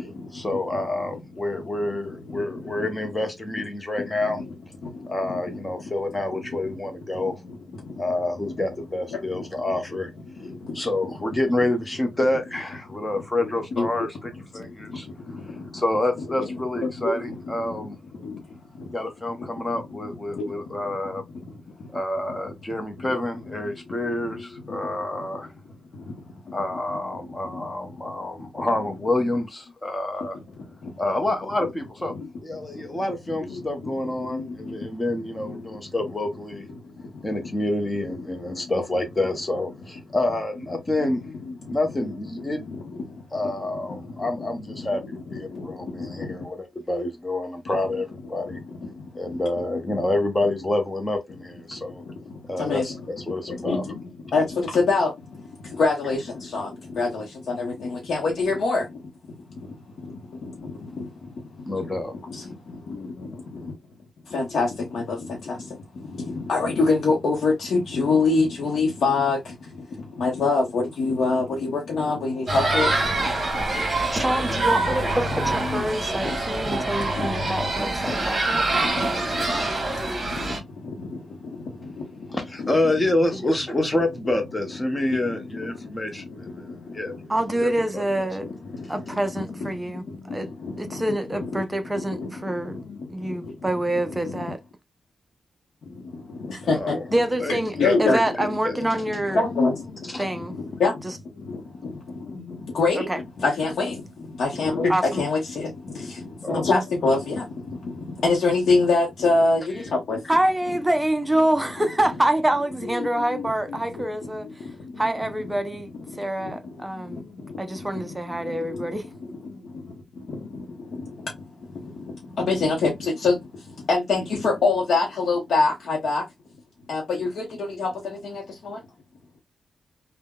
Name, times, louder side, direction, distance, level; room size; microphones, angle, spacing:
voice 1, 0.3-4.4 5.1-7.4 8.0-10.1 10.7-15.1 15.7-18.0 18.9-21.2 21.9-25.5 26.5-30.4 31.0-32.1 32.4-36.7 37.2-41.2 41.7-42.6 43.3-45.0 45.3-48.6 49.1-52.0 52.5-53.8 61.6-62.1 82.3-87.2 87.6-88.0 96.6-97.0 97.4-98.8 99.3-99.4 100.1-100.2 106.4-106.6, left 1 dB, 20° left, 0.8 m, -28 dB
voice 2, 54.7-55.1 55.8-56.2 56.5-56.7 57.0-58.8 64.3-65.2 65.5-65.6 66.5-69.4 70.2-72.9 75.7-75.8 76.2-76.3 77.2-77.3 89.4-89.5 96.7-97.0 97.8-98.2 99.3-99.7 100.8-100.9 102.7-103.1 103.4-103.9 104.4-105.7 106.5-107.4 108.2-109.6 110.1-110.2 113.0-113.1 113.3-113.4 122.4-122.9 123.2-123.4 123.9-126.2 126.9-127.4 127.8-127.9 128.3-128.8, left 3 dB, 75° left, 0.7 m, -22 dB
sound 1, 72.5-80.6, right 2 dB, 35° right, 1.1 m, -25 dB
voice 3, 74.1-78.7 87.3-88.5 88.9-90.0 90.3-90.5 90.8-92.8 93.1-94.6 97.1-99.4 100.2-100.5 103.1-103.2 104.9-105.2 110.3-114.5 115.0-115.9 116.2-117.3 117.6-119.1, right 1 dB, 15° right, 0.4 m, -26 dB
3.5 x 2.1 x 2.2 m
wide cardioid pair, 135°, 0 cm